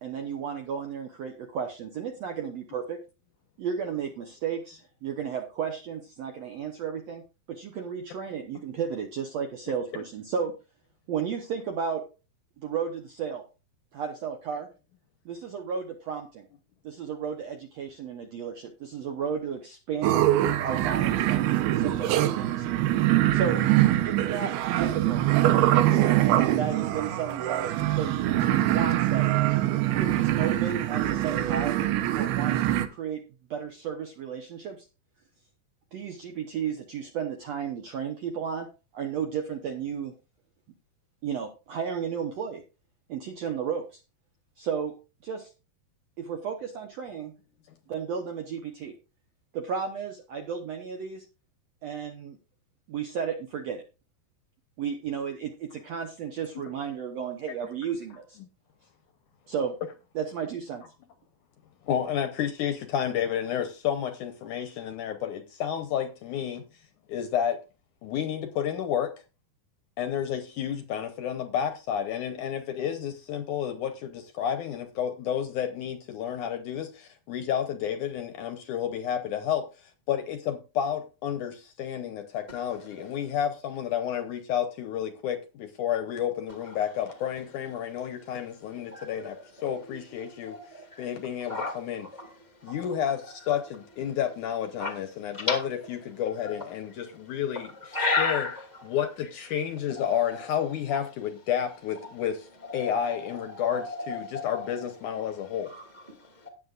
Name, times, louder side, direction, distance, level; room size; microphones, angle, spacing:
voice 1, 0.0-3.0 3.6-7.2 7.5-10.5 11.1-12.0 12.6-13.4 13.9-14.7 15.3-16.5 16.8-20.2 20.6-22.7 23.3-23.6 24.0-24.5 24.8-25.2 25.9-29.6 29.9-31.8 32.2-33.2 33.5-34.9 35.9-38.7 38.9-40.1 41.2-42.6 43.1-44.0 44.6-44.9 45.2-45.5 46.2-47.3 47.9-48.9 49.5-51.3 51.8-52.4 52.9-53.8 54.8-58.4 59.5-59.8 60.2-60.8, right 7 dB, 70° right, 1.6 m, -33 dB
sound 1, 20.0-32.9, right 14 dB, 90° right, 2.8 m, -24 dB
voice 2, 61.8-66.6 67.1-67.6 68.0-69.1 70.0-89.4 89.6-92.1 92.6-98.5 98.8-105.7, left 9 dB, 70° left, 2.0 m, -31 dB
voice 3, 88.9-89.3 89.7-89.8 90.2-91.1 91.5-91.7 92.0-93.1 93.5-93.6 94.8-94.9 95.3-95.6 96.4-96.6 97.9-98.6 100.0-100.6 102.7-104.8 105.6-106.5, left 3 dB, 25° right, 0.9 m, -34 dB
17.5 x 7.3 x 2.5 m
omnidirectional pair, 4.3 m